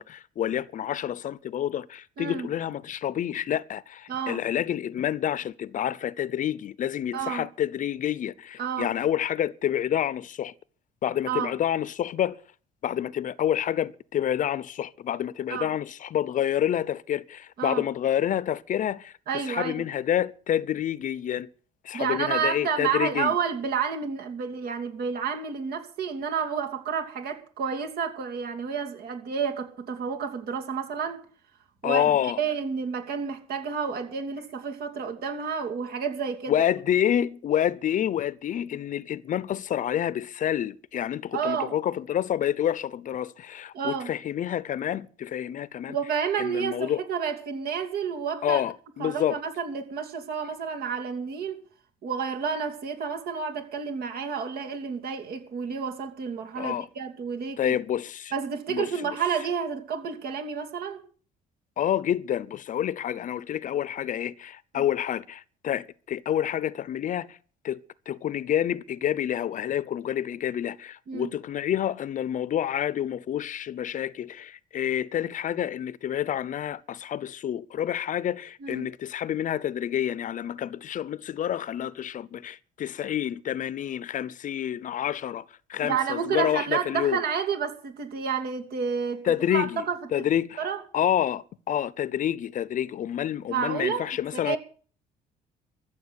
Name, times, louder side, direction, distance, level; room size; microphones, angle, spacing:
voice 1, 0.0-10.5 11.0-12.4 12.8-21.5 21.8-23.3 31.8-32.4 36.5-46.0 46.4-47.0 48.4-49.4 56.5-56.9 57.6-58.3 58.7-59.2 61.8-67.4 67.6-67.8 68.1-85.4 85.7-87.2 89.2-89.9 90.1-90.7 90.9-94.6, left 10 dB, 50° left, 0.7 m, -28 dB
voice 2, 2.2-2.5 4.1-4.4 7.1-7.4 8.6-8.9 11.3-11.5 15.5-15.7 17.6-17.9 19.3-19.8 21.9-31.2 31.8-32.0 32.4-36.6 41.3-41.8 43.7-44.1 45.9-48.6 49.0-51.6 52.0-57.8 58.3-61.0 64.8-64.9 71.1-71.3 78.6-78.9 85.8-90.3 90.6-90.8 93.5-94.1 94.3-94.6, right 6 dB, 65° right, 2.8 m, -30 dB
14.5 x 7.2 x 9.9 m
cardioid pair, 110°, 17 cm